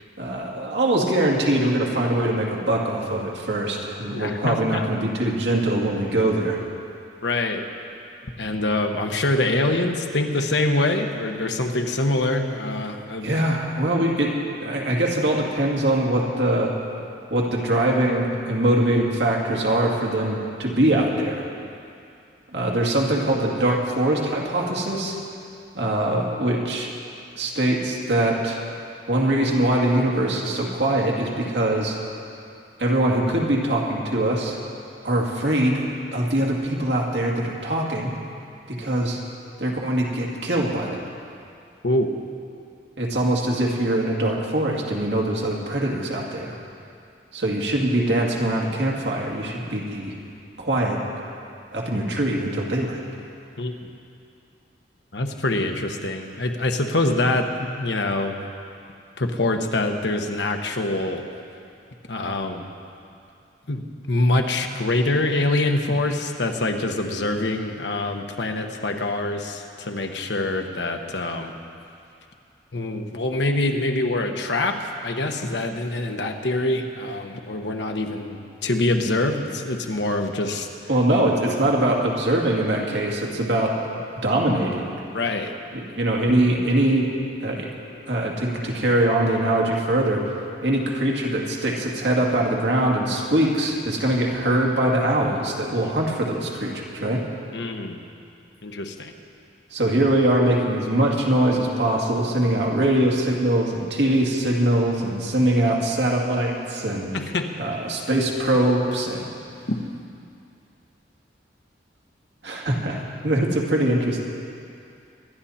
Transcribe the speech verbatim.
uh, almost guaranteed we're going to find a way to make a buck off of it first. We're probably not going to be too gentle when we go there. Right. And uh, I'm sure the aliens think the same way, or, or something similar. Uh, yeah, well, we, it, I, I guess it all depends on what the what the driving and motivating factors are for them to be out there. Uh, there's something called the dark forest hypothesis, uh, which states that one reason why the universe is so quiet is because everyone who could be talking to us are afraid of the other people out there that are talking because they're going to get killed by them. Ooh. It's almost as if you're in a dark forest and you know there's other predators out there. So you shouldn't be dancing around a campfire. You should be quiet up in your tree until daylight. Mm. That's pretty interesting. I, I suppose that, you know, purports that there's an actual um, much greater alien force that's like just observing um, planets like ours to make sure that um, well maybe maybe we're a trap, I guess. Is that in, in that theory, um, or we're not even to be observed? It's, it's more of just well no it's, it's not about observing in that case. It's about dominating, right? You know, any any uh, uh, to, to carry on the analogy further, any creature that sticks its head up out of the ground and squeaks is going to get heard by the owls that will hunt for those creatures, right? Mm, interesting. So here we are making as much noise as possible, sending out radio signals and T V signals and sending out satellites and uh, space probes. And it's a pretty interesting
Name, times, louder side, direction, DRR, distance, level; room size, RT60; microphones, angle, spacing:
voice 1, 0.2-6.6 13.2-16.7 17.3-21.4 22.5-25.2 25.7-26.9 27.4-28.6 29.1-32.0 32.8-34.6 35.0-35.9 36.1-38.1 38.7-39.2 39.6-41.0 43.0-46.6 47.3-50.1 50.6-51.0 51.7-53.0 80.9-83.8 84.2-84.9 85.7-87.1 87.4-87.7 88.1-90.2 90.6-97.2 99.7-107.1 107.6-109.3 112.4-114.2, right 1 dB, 85° right, -2 dB, 2.5 m, -22 dB
voice 2, 4.1-4.8 7.2-7.7 8.4-13.3 41.8-42.1 53.6-53.9 55.1-58.4 59.2-61.3 62.1-62.7 63.7-71.6 72.7-80.7 85.1-85.6 97.5-98.0 98.6-99.1 107.1-107.5 109.7-109.8, left 2 dB, 85° left, 4 dB, 1.2 m, -25 dB
25.0 x 11.0 x 4.3 m, 2.5 s
head